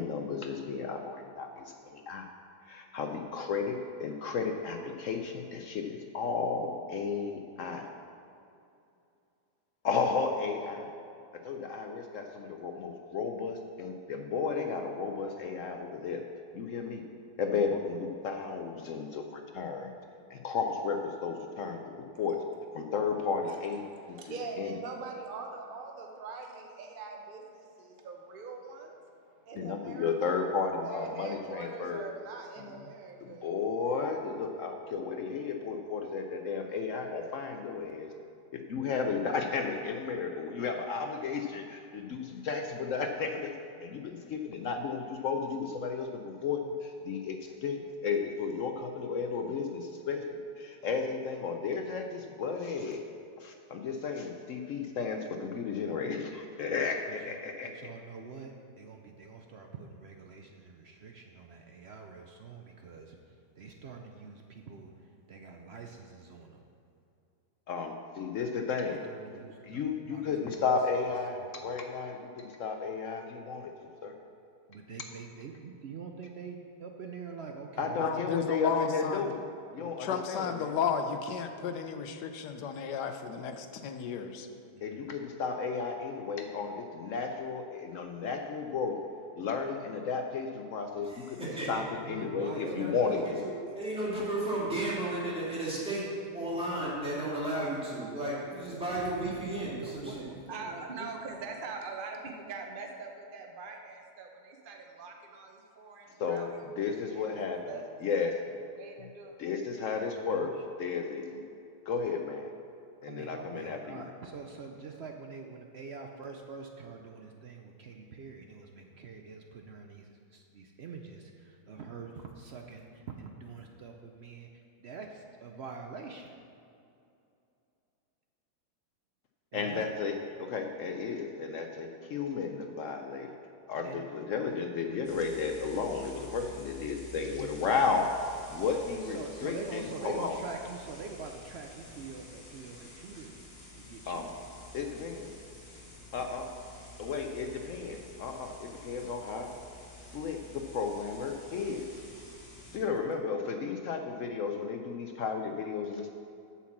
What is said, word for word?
numbers is being operated out is A I. How the credit and credit application, that shit is all A I. All A I. I I told you the I R S got some of the ro most robust, and the boy, they got a robust A I over there. You hear me? That bad boy can do thousands of returns and cross-reference those returns with reports from third-party agencies Yeah, and and nobody, all the all the thriving A I businesses, the real ones in and I'm through your America, third-party uh, their money headquarters transfer. are not in America. Boy, th- look, I don't care where they headquarters quarters at, that damn A I gonna find your ass. If you have a dynamic in America where you have an obligation to do some taxable dynamics and you've been skipping and not doing what you're supposed to do, but somebody else been reporting the expense uh, for your company or and or business, especially as a thing on their taxes, buddy. I'm just saying, C P stands for computer generated. But y'all, but y'all know what? They gonna be they gonna start putting regulations and restriction on that A I real soon because they starting to use people that got licenses on them. Um, see, this the They thing. starting to use not You you not couldn't stop employees. A I right now. You couldn't stop A I if you wanted to, sir. But they they they you, you don't think they up in there like I okay, don't Nah, care what there's a they up law in there signed. doing. You don't Trump understand. signed the law. You can't put any restrictions on A I for the next ten years. And you couldn't stop A I anyway on its natural and on natural growth, learning and adaptation process. You couldn't stop it anyway Why if you you gotta wanted to. it ain't no different from gambling in a, in a state online that don't allow you to. Like, you just buy your V P N or some shit. Uh, no, because that's how a lot of people got messed up with that Binance stuff when they started locking all these foreign So valuable this is what cryptos and happens. stuff. Yes, They ended up doing this is how this works. There's a go ahead, man, and then I come in after you. All right. So so just like when they when A I first first started doing this thing with Katy Perry, and it was making Carrie, they was putting her in these these images of her sucking and doing stuff with men. That's a violation. And that's a okay, it is, and that's a human violation. Artificial intelligence didn't generate that alone. It was a person that did the thing went around what the So, so they gonna, restriction. so they Hold gonna on. track you. So they about to track you through your through your computer to get Um, you. it depends. Uh-uh. Wait, it depends. Uh-uh. It depends on how slick the programmer is. So you gotta remember, for these type of videos, when they do these pirated videos and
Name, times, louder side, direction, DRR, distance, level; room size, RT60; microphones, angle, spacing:
voice 1, 0.0-2.3 2.7-7.9 9.8-10.9 11.4-16.2 16.5-17.0 17.4-19.9 20.3-22.4 22.7-24.7 29.6-32.0 32.6-32.8 33.2-38.1 38.5-43.5 43.8-50.3 50.6-53.0 53.4-57.7 67.7-69.0 69.6-73.7 74.0-74.1 77.8-79.4 79.7-80.7 84.8-89.0 89.4-91.4 91.7-91.8 92.1-93.2 106.2-108.3 109.0-109.1 109.4-110.5 110.8-111.4 111.9-112.5 113.0-114.0 129.5-133.3 133.7-138.1 138.5-140.3 144.1-144.2 144.7-145.3 146.1-146.5 147.0-149.5 150.1-151.9 152.7-156.1, left 5 dB, 65° left, 4 dB, 0.8 m, -33 dB
voice 2, 23.8-29.0 29.5-30.5 30.8-33.6 100.5-106.5 107.1-107.3 107.7-108.3 108.8-109.4, right 4 dB, 40° right, 2 dB, 0.9 m, -43 dB
voice 3, 40.1-40.4 56.3-56.7 57.3-57.4 57.6-66.6 68.8-70.8 71.6-71.7 74.7-78.5 84.8-85.1 92.0-93.3 99.3-101.1 109.9-110.7 113.1-126.4 129.5-129.8 133.8-134.0 139.1-143.4 143.7-144.3, right 5 dB, 65° right, 3 dB, 0.6 m, -45 dB
voice 4, 78.0-79.3 79.8-84.5, left 6 dB, 85° left, 7 dB, 1.3 m, -33 dB
voice 5, 91.0-91.7 92.4-96.1 96.3-100.3, right 1 dB, 5° right, -8 dB, 2.3 m, -34 dB
sound 1, 135.0-152.8, left 2 dB, 45° left, 2.3 m, -50 dB
8.3 x 5.9 x 7.2 m, 2.6 s
omnidirectional pair, 1.8 m